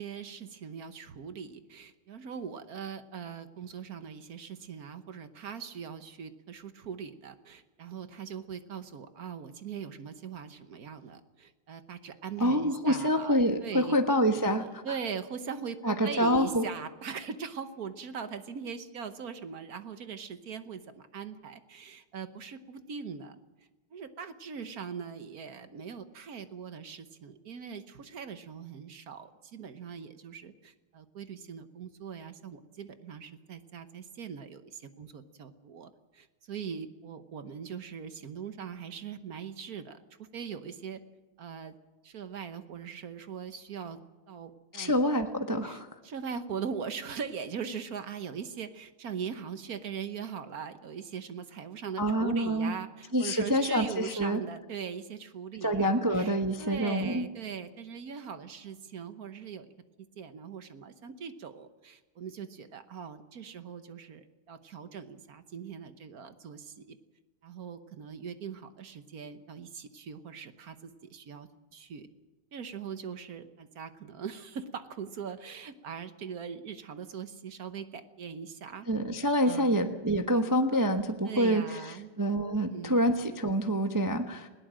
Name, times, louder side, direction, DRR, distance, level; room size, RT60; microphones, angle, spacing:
voice 1, 0.0-14.0 14.3-23.4 23.9-40.0 40.3-41.0 41.4-41.7 42.0-44.0 44.3-44.9 45.6-67.0 67.4-72.1 72.5-78.9 79.4-79.8 80.7-82.1 82.7-83.0, right 6 dB, 50° right, 10 dB, 1.3 m, -41 dB
voice 2, 12.4-14.6 15.8-16.7 44.7-45.9 52.0-52.7 53.1-54.4 55.6-57.2 78.9-81.8 82.2-84.5, equal, 15° right, 6 dB, 0.6 m, -27 dB
20.5 x 17.5 x 7.6 m, 1.2 s
omnidirectional pair, 2.3 m